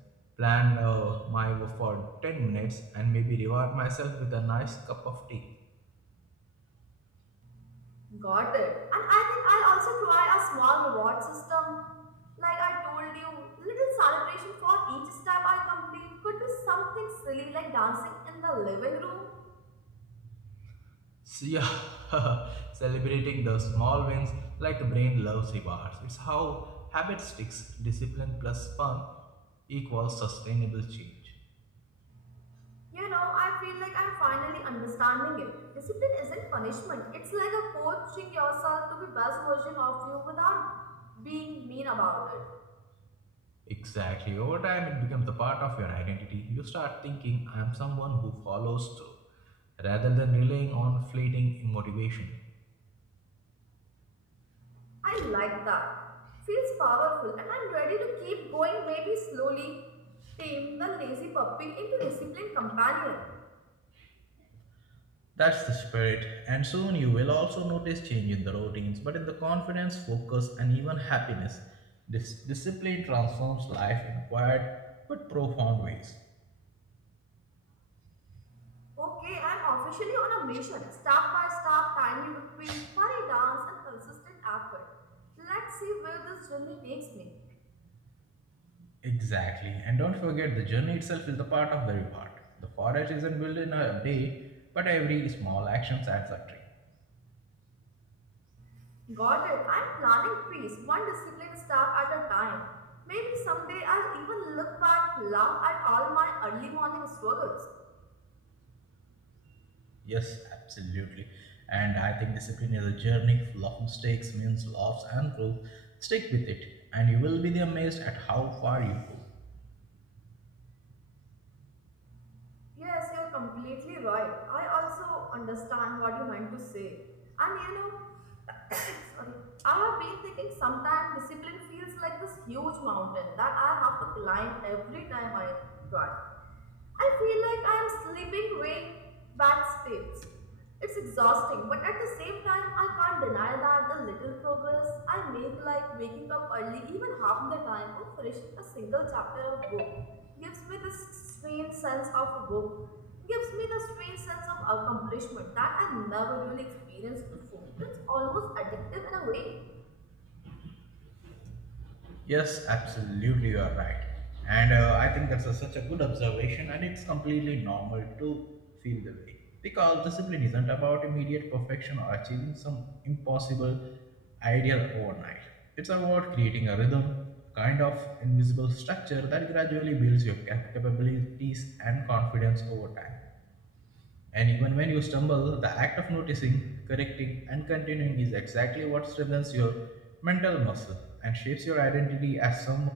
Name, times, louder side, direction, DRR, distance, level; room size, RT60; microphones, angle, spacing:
voice 1, 0.4-5.4 21.3-26.6 26.9-29.0 29.7-31.1 43.8-49.1 49.8-52.3 65.4-71.6 72.1-74.6 75.1-76.1 82.6-82.9 89.0-92.3 92.8-94.3 94.7-96.6 110.1-116.6 116.9-119.2 135.8-136.0 149.6-150.0 157.3-157.4 157.8-158.1 158.8-158.9 160.5-160.7 161.2-161.6 162.0-164.0 164.3-168.4 168.8-169.3 169.6-173.8 174.4-175.4 175.8-177.1 177.5-183.2 184.3-186.6 186.9-189.8 190.2-192.9, right 4 dB, 75° right, 5 dB, 0.5 m, -29 dB
voice 2, 8.1-11.8 12.4-19.3 32.9-40.7 41.2-42.4 55.0-55.9 56.5-59.8 60.4-63.2 79.0-84.0 84.3-84.8 85.4-87.3 99.1-102.6 103.1-107.5 122.8-126.9 127.4-128.0 128.5-129.4 129.6-135.6 135.9-136.1 136.9-138.9 139.3-140.0 140.8-149.8 150.4-151.0 151.4-152.7 153.2-157.2 157.5-159.6, right 3 dB, 45° right, 4 dB, 0.9 m, -30 dB
11.5 x 6.9 x 2.9 m, 1.2 s
head